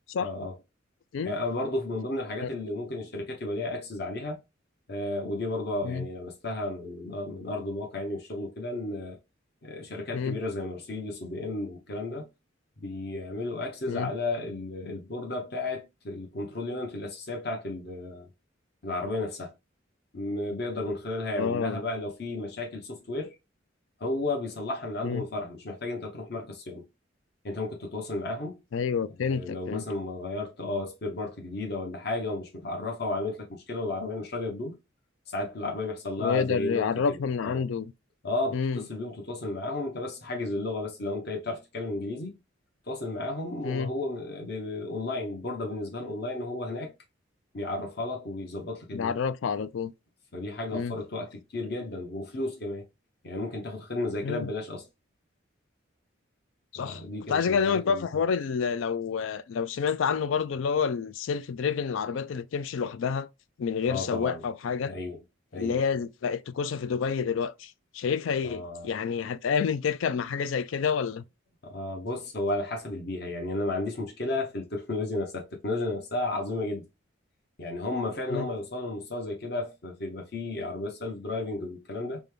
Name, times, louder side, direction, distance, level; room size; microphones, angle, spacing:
voice 1, 0.2-0.6 1.2-4.4 4.9-9.2 9.6-12.3 12.8-18.3 18.8-19.5 20.1-23.3 24.0-26.8 27.4-28.6 29.2-34.7 35.3-37.6 38.2-42.4 42.9-46.9 47.5-49.2 50.3-52.8 53.2-54.9 56.8-58.0 63.9-64.4 64.9-65.2 65.5-65.8 68.4-68.9 71.6-76.9 77.6-82.2, left 2 dB, 55° left, 0.9 m, -33 dB
voice 2, 21.4-21.8 25.0-25.2 28.7-29.8 36.2-37.9 38.5-38.8 43.6-43.9 48.9-49.9 50.7-51.0 54.2-54.5 56.7-57.0 57.3-63.3 63.6-64.9 65.5-71.2 78.3-78.5, left 6 dB, 75° left, 0.4 m, -28 dB
5.3 x 2.2 x 3.2 m
head